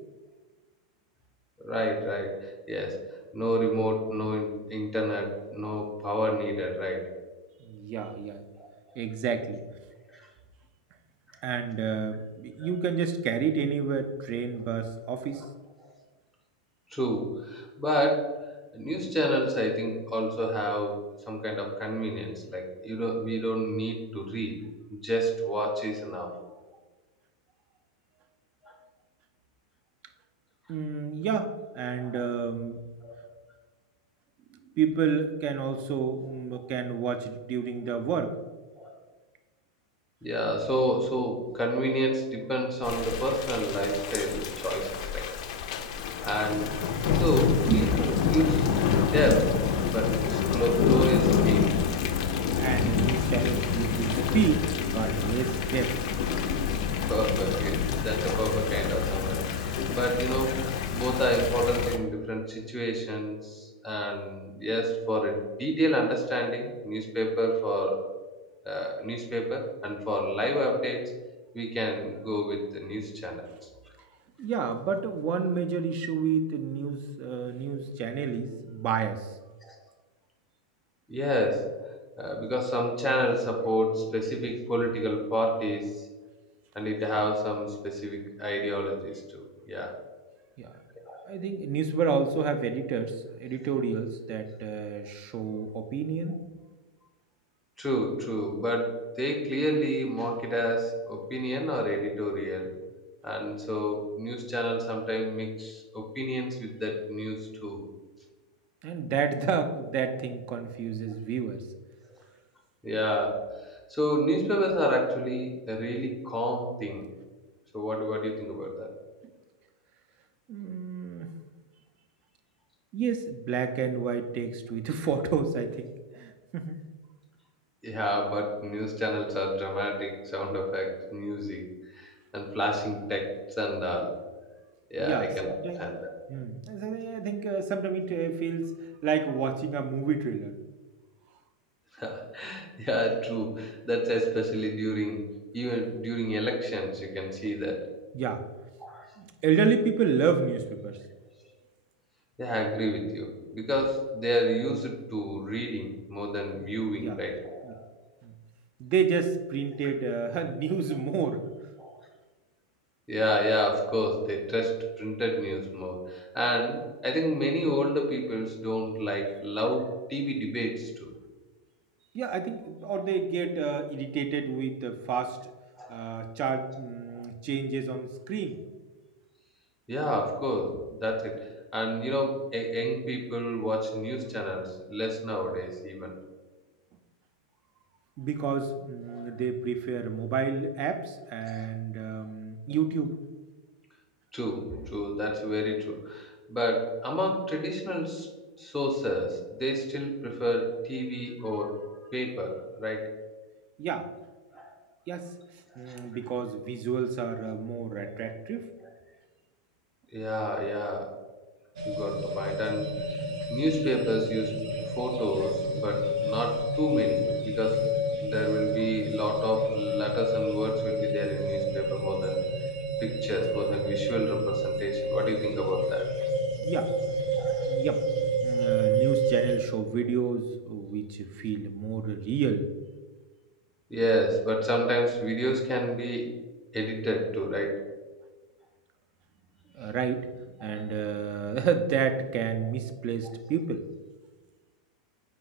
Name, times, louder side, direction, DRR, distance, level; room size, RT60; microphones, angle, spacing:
voice 1, 1.6-3.0 3.3-7.1 9.0-9.1 10.1-10.3 11.3-11.4 12.6-12.7 15.3-15.4 15.8-15.9 16.9-21.0 21.3-24.6 24.9-26.3 28.6-28.7 32.0-32.2 33.0-33.2 38.8-38.9 40.2-45.3 46.2-46.8 47.1-49.6 49.9-51.7 57.1-68.1 68.6-71.1 71.5-73.5 79.6-79.8 81.1-81.7 82.2-86.1 86.7-90.0 91.1-91.3 95.5-95.7 97.8-102.7 103.2-107.8 112.8-117.0 117.7-118.9 127.8-131.6 131.9-134.2 134.9-136.1 141.9-147.9 148.8-149.1 152.4-157.9 161.8-162.0 163.1-171.1 175.8-176.1 177.1-177.3 179.9-186.1 189.1-189.4 191.4-191.7 194.3-198.3 198.6-203.1 204.5-204.7 205.8-206.0 210.1-211.2 211.8-214.6 215.0-217.8 218.1-222.4 223.0-226.1 227.4-227.7 228.5-228.6 233.9-236.3 236.7-237.8 240.6-240.8 242.6-242.7 243.2-243.3, equal, ahead, 0 dB, 0.6 m, -30 dB
voice 2, 7.6-8.4 9.0-9.6 11.4-15.4 30.7-32.8 34.7-38.3 47.7-47.8 52.6-56.0 74.4-79.4 90.6-90.7 91.3-96.4 108.8-111.7 119.2-119.3 120.5-121.3 122.9-126.8 135.0-135.9 136.3-138.7 139.0-140.5 148.1-148.4 149.2-151.0 156.5-157.2 157.6-157.7 158.2-158.3 158.8-161.5 172.1-175.4 175.9-178.6 188.2-193.2 203.8-204.1 205.1-205.3 205.8-208.7 226.6-226.9 227.6-228.0 228.4-232.7 239.7-240.3 240.6-243.9, right 6 dB, 35° right, 8 dB, 0.4 m, -30 dB
Thunder / Rain, 42.8-62.0, left 7 dB, 65° left, 0.4 m, -27 dB
sound 1, 211.8-229.6, right 1 dB, 75° right, 0.7 m, -29 dB
4.9 x 2.2 x 3.9 m, 1.3 s
supercardioid pair, 145°, 4 cm